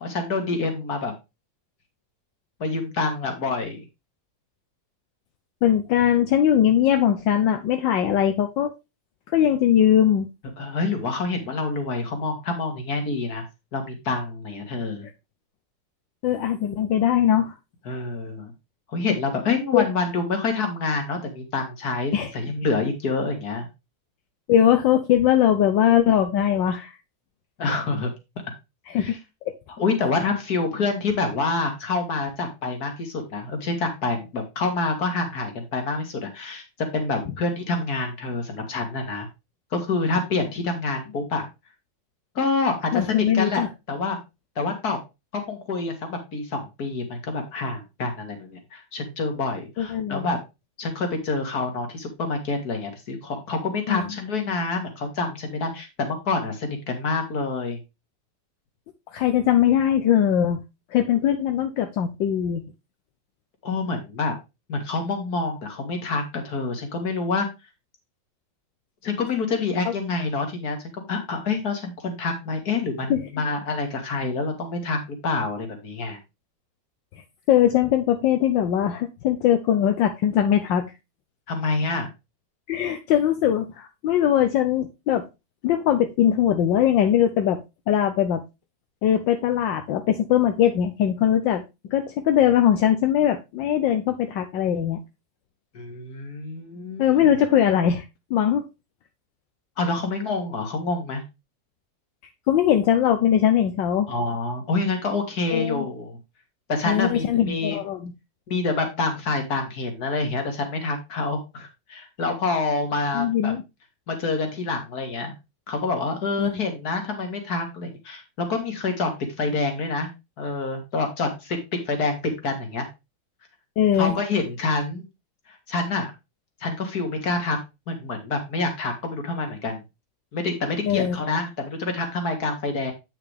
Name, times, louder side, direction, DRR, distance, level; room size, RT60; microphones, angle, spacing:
voice 1, 0.0-1.1 2.6-3.8 10.6-13.4 13.7-15.1 17.9-18.5 18.9-23.7 27.6-28.1 28.9-29.2 29.8-36.6 36.9-39.3 39.7-41.4 42.4-44.2 44.6-45.0 45.3-50.4 50.8-57.8 63.6-64.3 64.7-67.5 69.0-76.2 81.5-82.1 95.7-97.1 99.8-101.2 104.1-106.2 106.7-107.8 108.5-113.5 114.1-115.3 115.7-119.1 119.4-120.1 120.4-121.6 121.9-122.9 124.0-125.0 125.7-126.1 126.6-127.6 127.9-129.8 130.3-132.9, left 3 dB, 55° left, 4 dB, 2.3 m, -27 dB
voice 2, 5.6-8.7 9.3-10.3 16.2-17.5 19.7-19.9 22.1-22.3 24.5-27.0 28.9-29.1 42.9-43.7 49.8-50.3 53.9-54.1 59.1-60.6 60.9-62.6 73.1-73.2 77.5-80.8 82.7-85.3 85.6-87.6 87.9-88.4 89.0-91.6 91.9-95.0 97.0-98.0 98.3-98.6 102.5-104.1 105.5-105.9 106.9-108.1 113.1-113.6 116.4-116.7 123.8-124.1 130.8-131.2, left 10 dB, 80° left, 6 dB, 1.5 m, -21 dB
8.6 x 5.9 x 3.3 m, 0.24 s
omnidirectional pair, 2.0 m